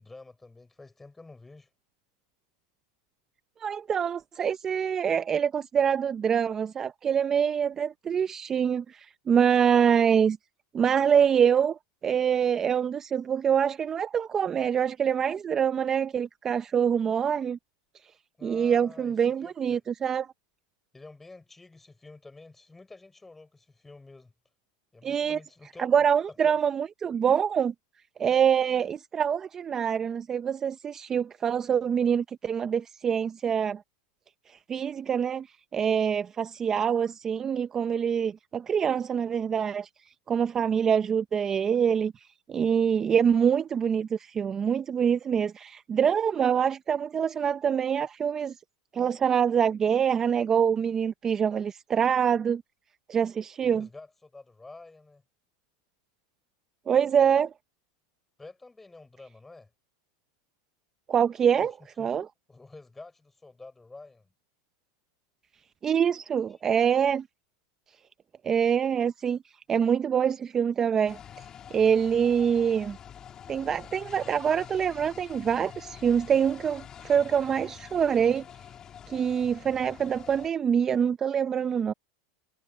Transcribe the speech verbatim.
Drama também, que faz tempo que eu não vejo. Ou então, não sei se ele é considerado drama, sabe? Porque ele é meio até tristinho. Mas Marley e Eu é, é um dos filmes, porque eu acho que ele não é tão comédia, eu acho que ele é mais drama, né? Aquele que o cachorro morre. E é um Ah, filme esse bem filme. bonito, sabe? Ele é um bem antigo esse filme também. Muita gente chorou com esse filme mesmo. É muito E bonito. Até, o- agora, um até, o- drama muito bom é Extraordinário. Não sei se você assistiu, que fala sobre um menino que tem uma deficiência física, né? É, facial, assim, e como ele. Uma criança, na verdade, como a família ajuda ele. E, e é muito bonito o filme, muito bonito mesmo. Drama, eu acho que está muito relacionado também a filmes relacionados à guerra, né? Igual O Menino Pijama Listrado. Já o assistiu? Resgate do Soldado Ryan, né? Pois é. É também, né? Um drama, não é? Qual que é? Um, um Que você filme. falou? O Resgate do Soldado Ryan. Isso, é, é, assim, é muito bom esse filme também. Ele tem, va- tem, va- agora eu tô lembrando, tem vários filmes. Tem um que eu, foi o que eu mais chorei, que foi na época da pandemia, não tô lembrando não.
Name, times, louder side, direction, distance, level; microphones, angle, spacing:
voice 1, 0.0-1.7 18.4-19.8 20.9-24.3 24.9-25.9 26.4-26.6 53.6-55.2 58.4-59.7 61.4-61.7 62.0-62.1 62.5-64.3 66.5-66.6, left 3 dB, 10° left, 6.5 m, -49 dB
voice 2, 3.6-10.4 10.7-11.8 12.0-17.6 18.4-20.3 25.0-25.4 25.8-27.7 28.2-33.8 34.5-35.5 35.7-39.9 40.3-42.1 42.5-48.5 48.9-52.6 53.1-53.9 56.9-57.5 61.1-61.7 62.0-62.3 65.8-67.2 68.4-69.4 69.7-71.2 71.7-73.0 73.5-78.4 79.1-81.9, right 7 dB, 25° right, 0.7 m, -25 dB
sound 1, 71.1-80.5, left 9 dB, 30° left, 1.9 m, -46 dB
supercardioid pair, 130°, 2 cm